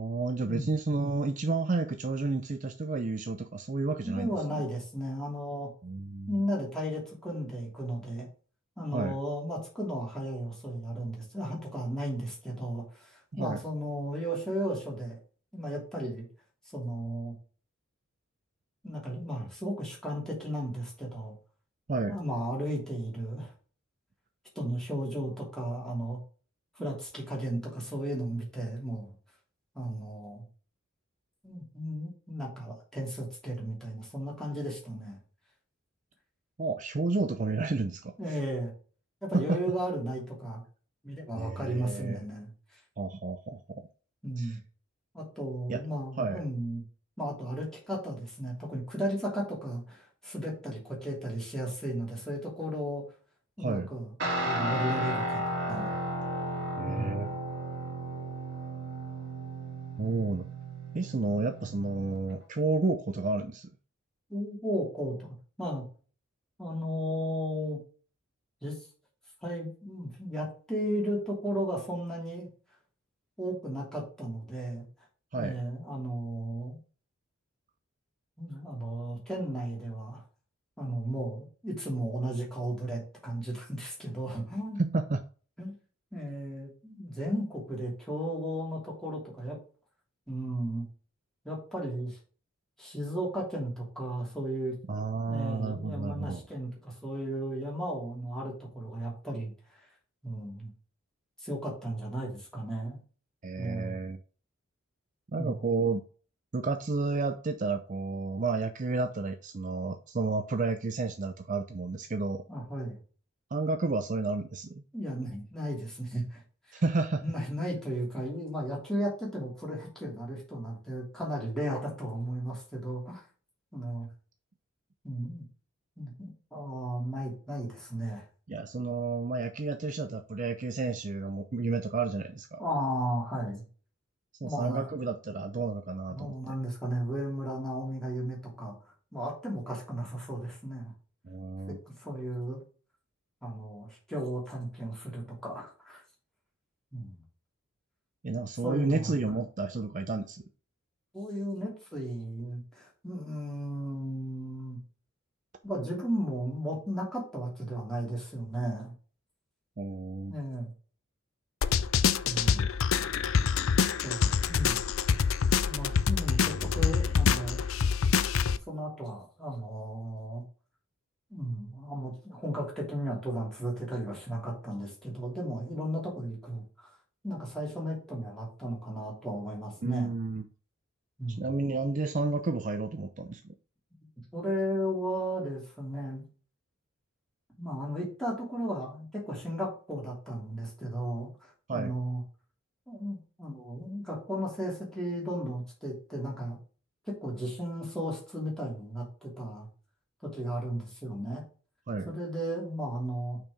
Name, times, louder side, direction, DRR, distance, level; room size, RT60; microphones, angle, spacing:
voice 1, 0.0-4.3 5.8-6.3 8.9-9.2 13.4-13.6 21.9-22.2 36.6-38.2 39.3-39.8 41.3-42.2 43.0-43.9 44.4-44.6 45.7-45.8 46.2-46.4 53.6-53.9 56.8-57.3 60.0-60.5 60.9-63.7 75.3-75.5 84.8-85.3 94.9-96.4 103.4-104.2 105.3-106.0 106.5-112.4 113.5-114.8 116.7-117.2 128.5-132.6 134.4-136.6 141.2-141.8 148.2-150.4 159.8-160.3 179.8-180.5 181.3-183.5 191.7-191.9 201.9-202.1, right 3 dB, 35° right, 8 dB, 0.5 m, -31 dB
voice 2, 4.0-5.7 6.3-8.3 8.8-15.2 15.5-16.3 16.7-17.3 18.8-21.3 22.1-23.5 24.5-26.2 26.7-29.1 29.7-30.4 31.4-35.2 38.2-38.7 39.2-40.6 41.0-42.5 44.2-44.6 45.1-46.8 47.2-53.1 53.6-54.1 54.4-55.4 55.7-55.9 56.8-57.3 64.3-65.3 65.6-65.8 66.6-67.8 68.6-68.8 69.4-72.5 73.4-74.9 75.3-76.8 78.4-80.2 80.8-84.8 85.6-85.8 86.1-89.6 90.3-90.8 91.4-92.2 92.8-94.7 95.3-99.5 100.2-100.7 101.4-103.0 103.5-104.0 105.3-105.7 112.5-113.0 114.9-116.4 116.7-116.8 117.2-123.2 123.7-124.1 125.0-125.4 126.0-128.2 132.6-133.6 134.4-134.9 136.1-138.7 139.1-140.9 141.7-142.6 143.4-146.0 146.9-147.2 148.6-149.1 151.1-154.8 155.6-158.9 160.3-160.7 162.2-162.7 164.0-164.8 165.7-167.6 168.7-170.4 171.3-176.9 177.2-180.1 181.2-181.5 184.3-186.2 187.6-192.2 192.9-196.6 197.1-199.7 200.2-201.4 202.0-203.4, right 1 dB, 5° left, -4 dB, 2.9 m, -35 dB
Guitar, 54.2-62.3, right 1 dB, 55° right, 2.4 m, -34 dB
sound 1, 161.6-168.6, left 6 dB, 70° left, 0.5 m, -26 dB
5.9 x 4.5 x 4.9 m, 0.38 s
head